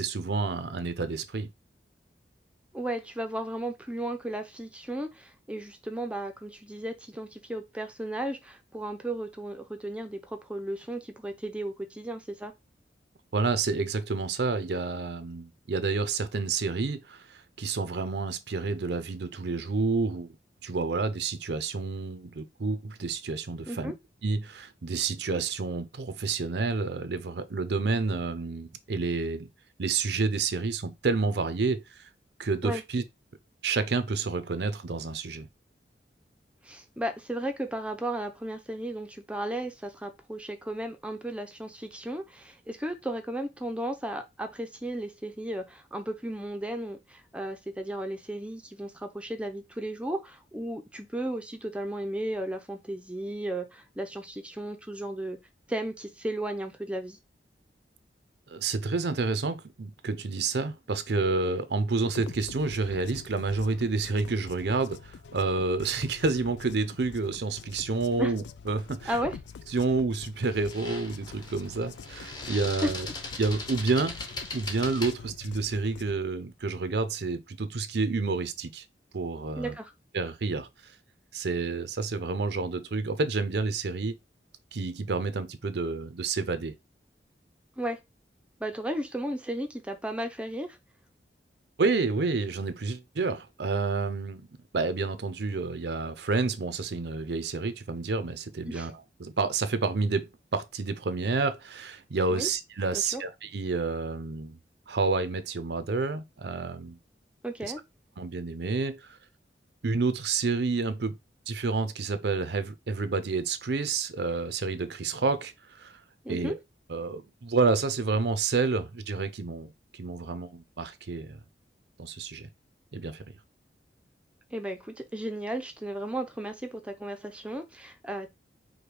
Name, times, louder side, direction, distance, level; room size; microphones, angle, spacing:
voice 1, 0.0-1.5 13.3-20.3 20.6-23.9 24.2-29.5 29.8-31.8 32.4-33.0 33.6-35.5 58.5-69.2 69.7-73.1 73.4-74.1 74.5-78.8 79.1-79.8 80.1-80.7 81.3-84.2 84.7-86.7 91.8-94.5 94.7-104.6 104.9-107.0 107.6-107.7 108.2-109.1 109.8-111.2 111.5-116.0 116.3-116.6 116.9-119.7 120.0-121.4 122.0-122.5 122.9-123.3, right 4 dB, 70° right, 0.6 m, -29 dB
voice 2, 2.7-12.5 23.7-23.9 32.6-32.8 36.6-55.4 55.7-57.2 68.2-68.3 69.1-69.4 72.8-72.9 79.6-79.9 87.8-88.0 88.6-90.8 98.7-98.9 102.3-102.5 102.9-103.2 107.4-107.8 116.2-116.5 124.5-128.3, right 1 dB, 5° right, 0.5 m, -34 dB
sound 1, 62.0-76.2, left 6 dB, 80° left, 0.4 m, -46 dB
sound 2, 68.8-69.0 70.5-75.1, left 3 dB, 25° left, 1.0 m, -39 dB
5.0 x 2.2 x 4.6 m
head